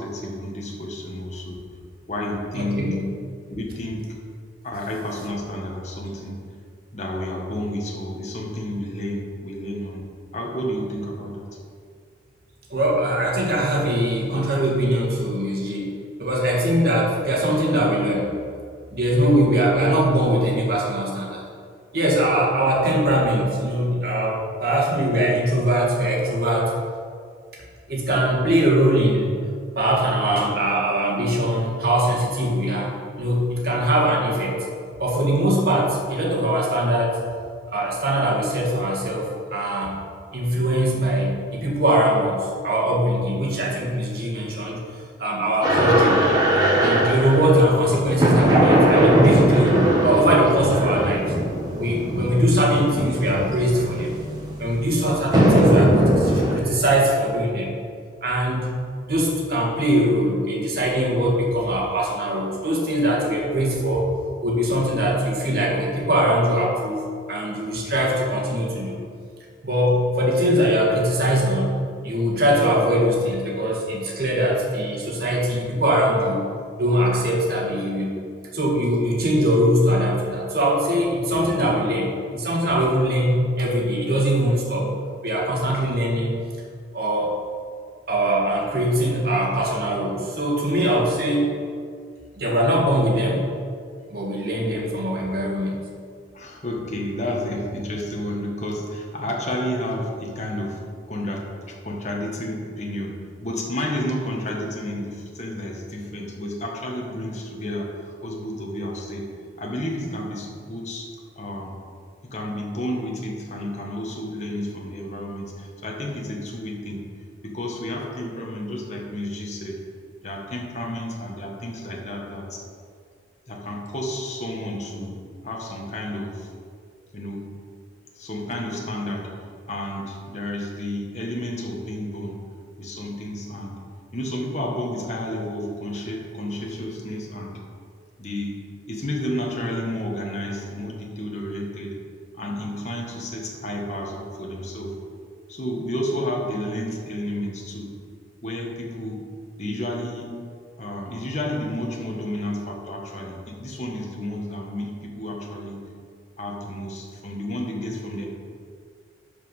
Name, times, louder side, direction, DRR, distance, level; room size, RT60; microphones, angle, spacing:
voice 1, 0.0-1.6 2.1-2.8 3.5-4.1 4.6-6.4 6.9-10.1 10.3-11.5 96.3-100.8 101.1-109.3 109.6-111.1 111.4-111.8 112.2-117.0 117.4-119.8 120.2-122.6 123.5-125.2 125.4-126.5 127.1-127.4 128.1-129.3 129.7-132.4 132.8-133.8 134.1-137.6 138.2-138.6 138.9-141.9 142.3-144.9 145.5-147.9 148.4-149.2 149.6-150.3 150.8-155.8 156.4-158.2, left 1 dB, 40° left, -1 dB, 1.6 m, -31 dB
voice 2, 2.5-3.1 12.7-18.3 18.9-21.4 21.9-26.7 27.9-29.3 29.8-32.9 33.2-34.6 35.0-37.2 37.7-40.0 40.3-44.8 45.2-46.2 46.8-51.3 51.7-54.1 54.6-57.7 58.2-58.7 59.0-64.1 64.4-68.9 69.6-71.8 72.0-76.4 76.8-78.2 78.5-84.9 85.2-86.3 86.9-87.3 88.1-91.6 92.4-93.4 94.1-95.8, equal, 55° right, -3 dB, 2.0 m, -21 dB
sound 1, 45.6-56.5, right 1 dB, 20° right, 1.5 m, -20 dB
12.0 x 5.1 x 5.5 m, 2.2 s
head